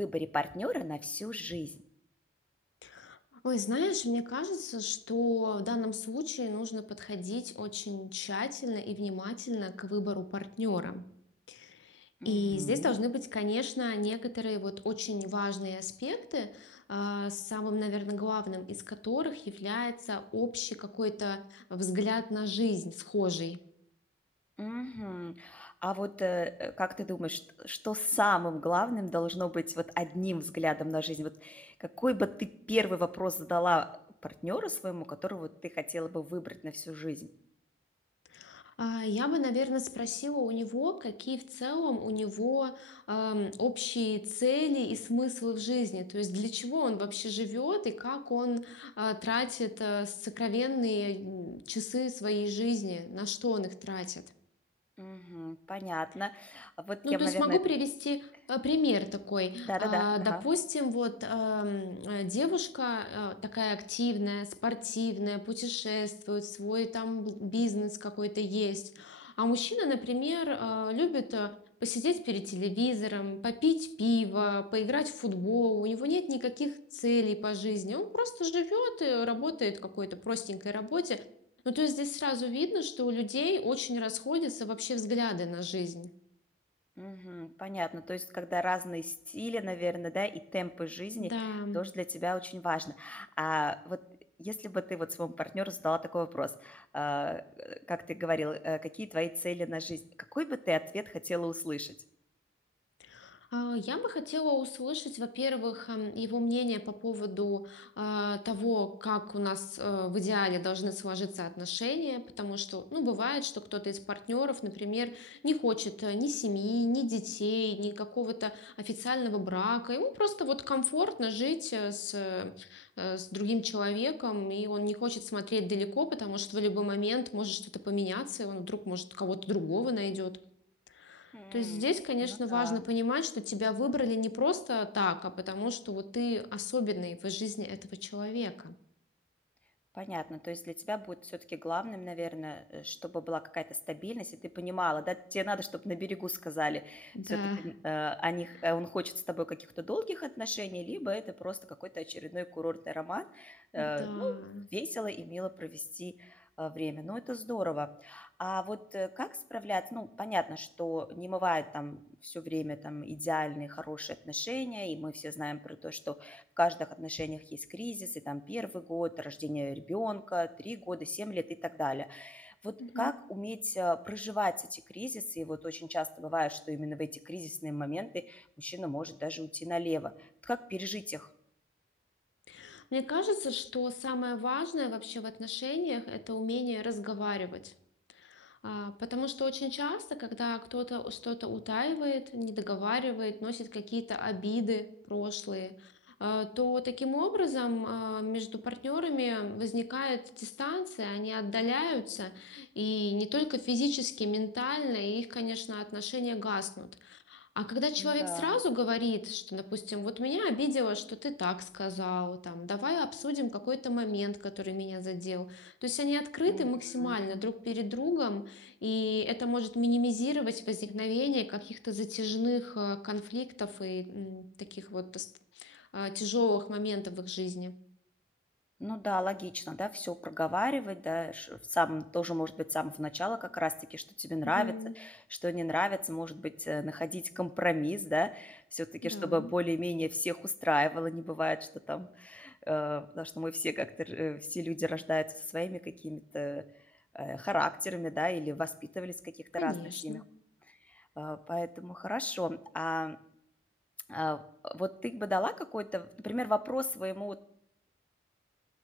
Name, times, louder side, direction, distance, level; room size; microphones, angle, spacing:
voice 1, 0.0-1.7 12.2-13.0 24.6-33.9 34.2-37.3 55.0-57.6 59.7-60.4 87.0-94.0 94.4-100.0 100.3-101.9 131.3-131.8 132.2-132.9 139.9-181.3 208.0-208.6 216.5-216.7 217.0-217.5 228.8-241.6 241.9-246.6 247.1-249.7 250.0-250.2 250.9-253.2 254.1-257.4, left 1 dB, 10° left, 0.4 m, -35 dB
voice 2, 2.8-3.2 3.4-11.0 11.5-11.7 12.3-23.6 38.3-54.2 57.0-71.5 71.8-81.2 81.7-86.1 91.2-91.8 103.1-130.4 131.0-138.7 147.1-147.6 153.8-154.7 172.8-173.1 182.5-187.7 188.4-195.7 196.2-225.3 225.6-227.7 234.4-234.9 239.0-239.5 249.6-250.2, left 3 dB, 85° left, 0.6 m, -32 dB
13.0 x 6.5 x 7.4 m
head